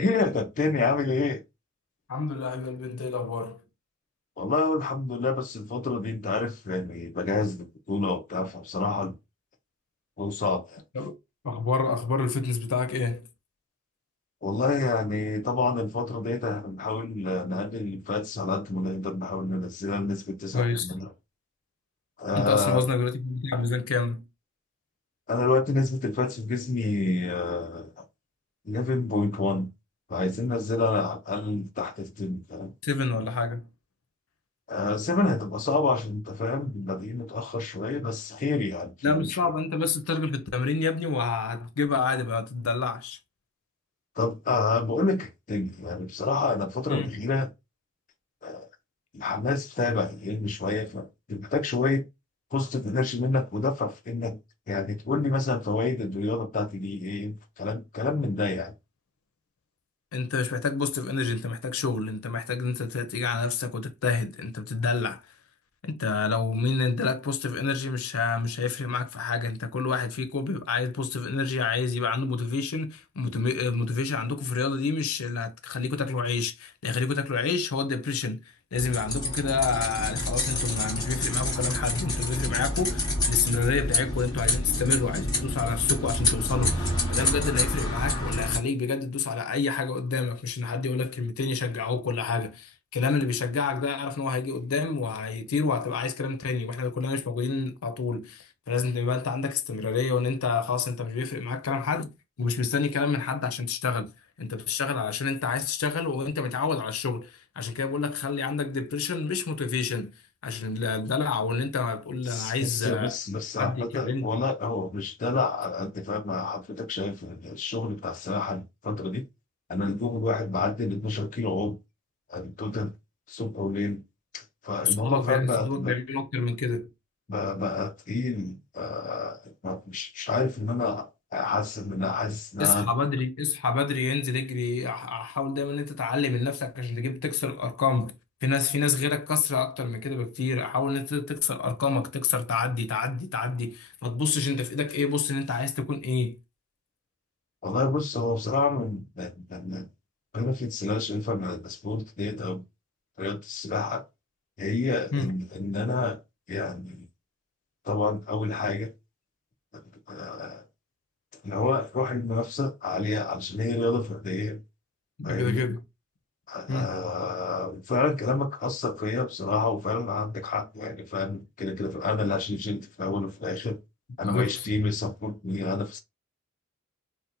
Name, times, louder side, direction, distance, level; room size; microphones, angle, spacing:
voice 1, 0.0-1.4 4.4-9.1 10.2-10.8 14.4-21.1 22.2-22.9 25.3-27.9 28.7-29.7 30.1-32.7 34.7-39.3 44.2-47.5 48.4-48.7 49.1-52.0 52.5-54.4 54.7-58.7 112.3-119.2 119.7-121.8 122.3-122.9 123.3-124.0 124.3-125.9 127.3-132.9 147.6-149.9 150.3-152.6 153.2-154.0 154.6-156.2 156.5-157.0 157.8-158.9 160.1-160.6 161.4-164.6 165.2-165.6 166.5-173.8 174.2-176.0, left 3 dB, 35° left, 0.4 m, -28 dB
voice 2, 2.1-3.6 10.9-11.1 11.4-13.3 20.5-20.9 22.3-24.2 32.8-33.7 39.0-43.2 46.9-47.1 60.1-65.2 65.8-78.4 78.7-104.1 104.4-110.1 110.4-113.2 113.6-114.3 124.8-126.9 132.6-138.1 138.4-146.4 155.1-155.3 165.2-165.8 166.7-166.9 174.2-174.7, left 5 dB, 90° left, 0.5 m, -28 dB
sound 1, 78.8-88.6, left 2 dB, 20° left, 1.0 m, -28 dB
4.1 x 2.1 x 2.5 m
head